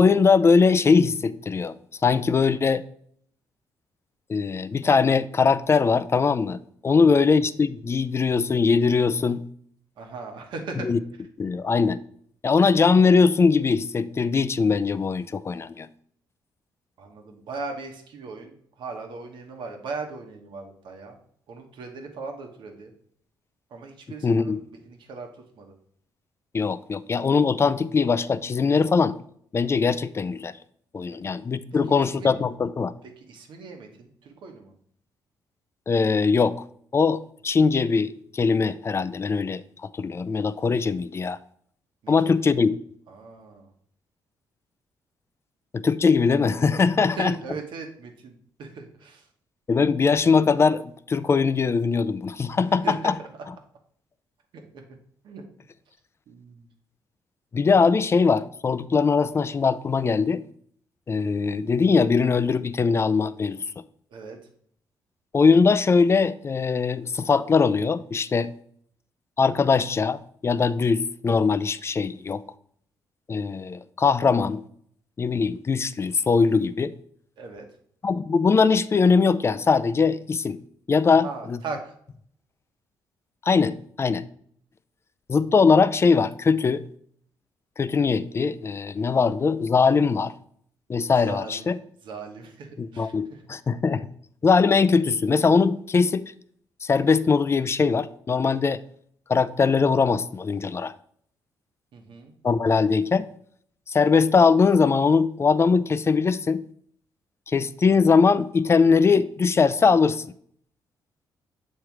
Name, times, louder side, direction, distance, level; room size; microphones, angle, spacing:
voice 1, 0.0-1.7 2.0-2.8 4.3-9.4 10.8-11.0 11.4-12.0 12.4-15.9 24.2-24.6 26.5-29.2 29.5-30.6 30.9-32.9 35.9-36.6 36.9-39.6 40.0-41.4 42.1-42.8 45.7-47.3 49.7-53.1 57.5-60.4 61.1-63.6 65.3-68.5 69.4-72.4 73.3-74.6 75.2-76.9 78.0-80.6 80.9-81.6 83.4-84.2 85.3-86.8 87.8-90.3 90.9-91.7 92.8-94.1 94.4-96.3 96.8-98.8 99.3-100.9 102.4-103.3 103.9-106.6 107.5-110.2, left 5 dB, 30° left, 0.4 m, -21 dB
voice 2, 6.9-7.2 10.0-10.9 17.0-21.1 21.5-22.9 23.7-25.3 25.6-25.8 31.1-31.4 31.7-32.3 33.0-34.7 42.0-42.3 43.1-43.7 47.0-49.3 52.6-53.4 54.5-54.8 55.2-55.4 56.3-56.7 64.1-64.4 77.4-77.7 81.1-81.9 91.2-91.7 92.0-93.4 101.9-102.3, right 4 dB, 75° right, 1.2 m, -38 dB
7.4 x 3.3 x 4.6 m
cardioid pair, 75°, 8 cm